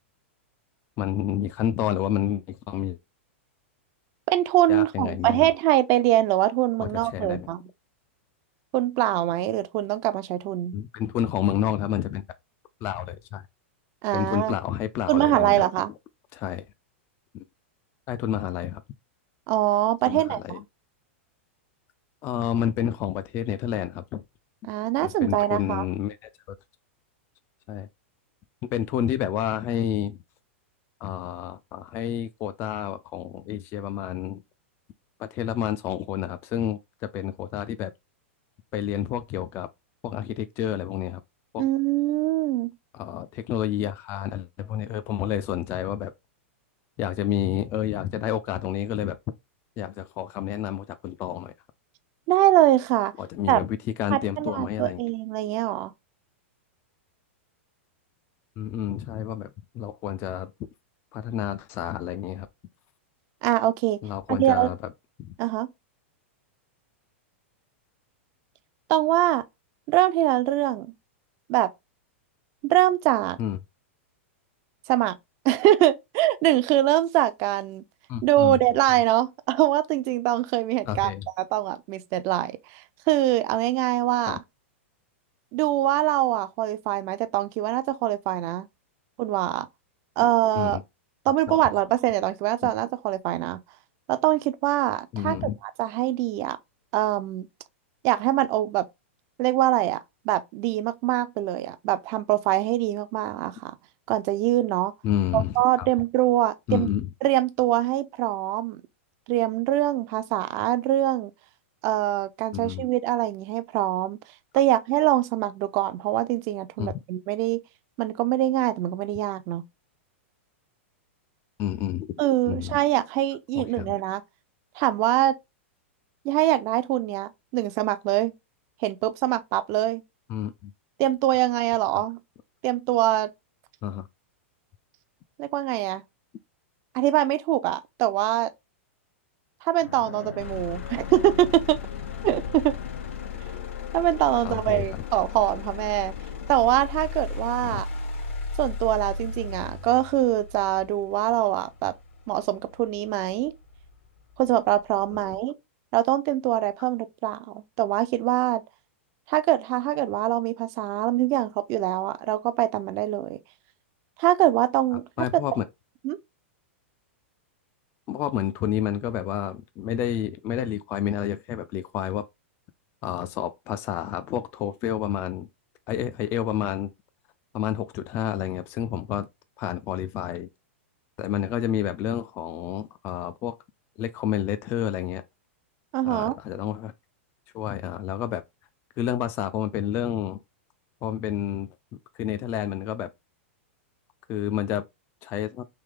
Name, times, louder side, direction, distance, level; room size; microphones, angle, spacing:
voice 1, 1.0-3.0 4.7-5.5 6.8-7.5 10.7-12.2 12.8-13.4 14.1-15.6 16.3-16.6 17.3-17.4 18.1-18.8 20.1-20.6 22.2-24.2 25.0-26.3 27.7-27.9 28.6-30.2 31.0-34.4 35.2-37.9 38.7-39.7 40.0-41.2 41.5-41.7 42.9-46.1 47.0-49.2 49.8-51.5 53.2-55.0 58.6-60.5 61.1-62.5 64.0-64.8 65.3-65.4 73.4-73.6 78.1-78.6 80.9-81.2 84.2-84.4 90.2-90.3 90.5-90.8 91.5-91.6 92.6-92.7 95.1-95.6 105.0-105.9 106.7-107.1 112.5-112.8 116.8-117.0 121.6-122.1 122.5-122.8 123.5-124.0 130.3-130.7 131.9-132.0 133.8-134.1 144.4-145.0 147.6-147.8 155.1-155.3 165.2-165.7 168.1-172.2 173.0-175.5 175.9-176.9 177.5-179.3 179.6-180.5 181.2-183.6 184.0-185.2 186.0-186.9 187.5-188.4 189.0-190.4 191.0-191.7 192.2-193.1 194.3-194.8 195.2-195.6, left 11 dB, 35° left, 0.4 m, -29 dB
voice 2, 4.3-7.6 8.7-10.8 14.0-14.5 15.1-15.9 19.5-20.6 24.7-25.8 41.6-42.7 52.3-53.1 53.5-53.6 54.1-55.9 63.4-64.0 64.3-64.7 65.4-65.7 68.9-69.4 69.9-70.9 71.5-71.7 72.6-73.4 74.9-75.2 75.4-77.8 78.2-81.1 81.4-84.4 85.5-88.7 89.2-89.7 90.2-90.8 91.3-93.6 94.1-95.5 95.8-96.6 96.9-97.5 98.0-98.9 99.4-100.0 100.2-103.8 104.1-104.9 105.3-106.9 107.2-108.8 109.3-111.3 111.8-114.2 114.5-117.6 118.0-119.6 122.2-124.2 124.8-125.4 126.2-128.3 128.8-130.0 131.0-132.2 132.6-133.3 135.4-136.0 136.9-138.5 139.6-141.8 142.2-142.8 143.9-146.1 146.5-147.9 148.6-151.9 152.3-153.5 154.4-155.5 155.9-158.6 159.3-163.4 164.2-165.3 166.0-166.2 185.9-186.3, right 15 dB, 40° right, 0.5 m, -23 dB
Fixed-wing aircraft airplane, 139.8-146.9, left 6 dB, 85° left, 0.6 m, -40 dB
Motor vehicle (road), 140.4-154.4 154.9-155.4, left 4 dB, 70° left, 1.0 m, -36 dB
3.4 x 2.8 x 3.5 m
hypercardioid pair, 120°, 7 cm